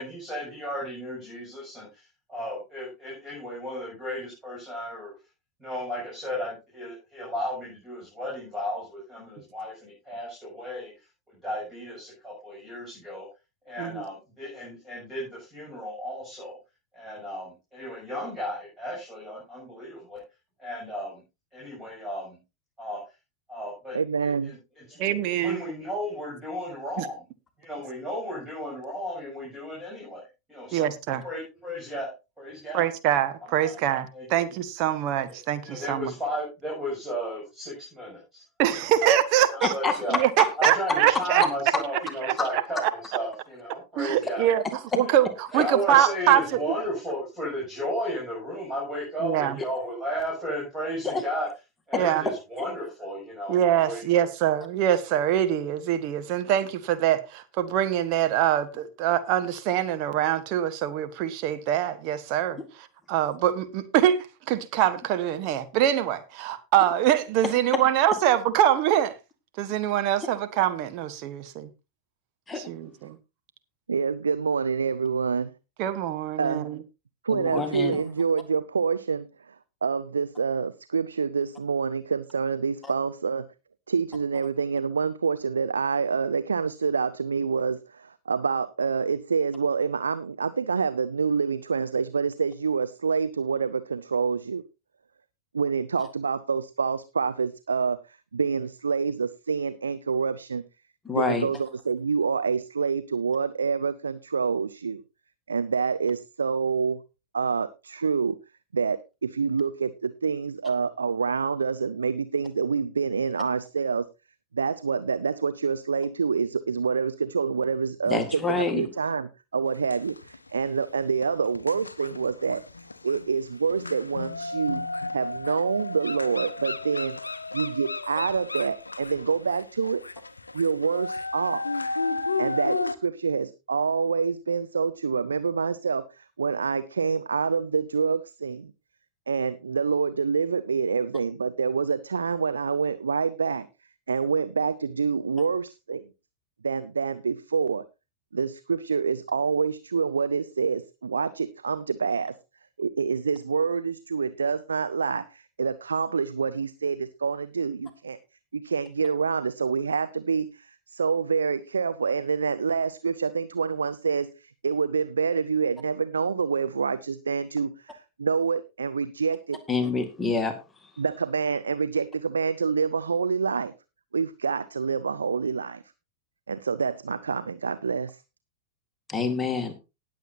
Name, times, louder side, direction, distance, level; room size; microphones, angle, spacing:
voice 1, 0.0-2.0 2.3-5.1 5.6-10.9 11.4-13.3 13.7-16.6 16.9-20.2 20.6-21.2 21.5-22.4 22.8-23.0 23.5-25.0 25.4-27.2 27.6-30.9 31.2-32.9 33.6-33.8 34.1-34.3 35.6-38.4 39.5-40.2 40.6-44.5 45.0-45.1 45.5-51.5 51.9-53.6 53.8-54.3, equal, 10° right, 7.3 m, -34 dB
voice 2, 23.9-24.6 73.9-75.5 76.4-76.7 77.2-79.5 79.8-83.5 83.9-94.6 95.5-98.0 98.3-100.6 101.1-105.0 105.5-107.0 107.3-108.4 108.7-114.0 114.5-122.6 123.0-124.8 125.1-127.2 127.5-130.0 130.5-131.7 132.4-138.7 139.3-143.7 144.1-146.0 146.6-147.8 148.3-152.3 152.8-158.2 158.5-169.6 171.0-173.7 174.1-175.8 176.5-178.2, right 5 dB, 75° right, 0.6 m, -27 dB
voice 3, 25.0-25.6 27.0-27.1 30.7-31.2 32.7-36.1 38.6-39.7 40.1-41.4 42.2-42.9 44.0-46.6 49.2-49.6 51.9-52.2 53.5-69.2 69.6-71.7 72.6-73.2 75.8-76.8, right 11 dB, 45° right, 1.3 m, -24 dB
voice 4, 39.6-39.9 51.0-51.2 72.5-72.7 77.3-78.0 101.1-101.5 118.1-118.8 169.7-170.5 179.1-179.7, left 4 dB, 15° left, 2.0 m, -27 dB
Dschungel Sarmat, 119.8-120.8 121.2-132.9, left 3 dB, 80° left, 0.6 m, -33 dB
19.0 x 7.6 x 2.7 m
figure-of-eight pair, 90°, 0 cm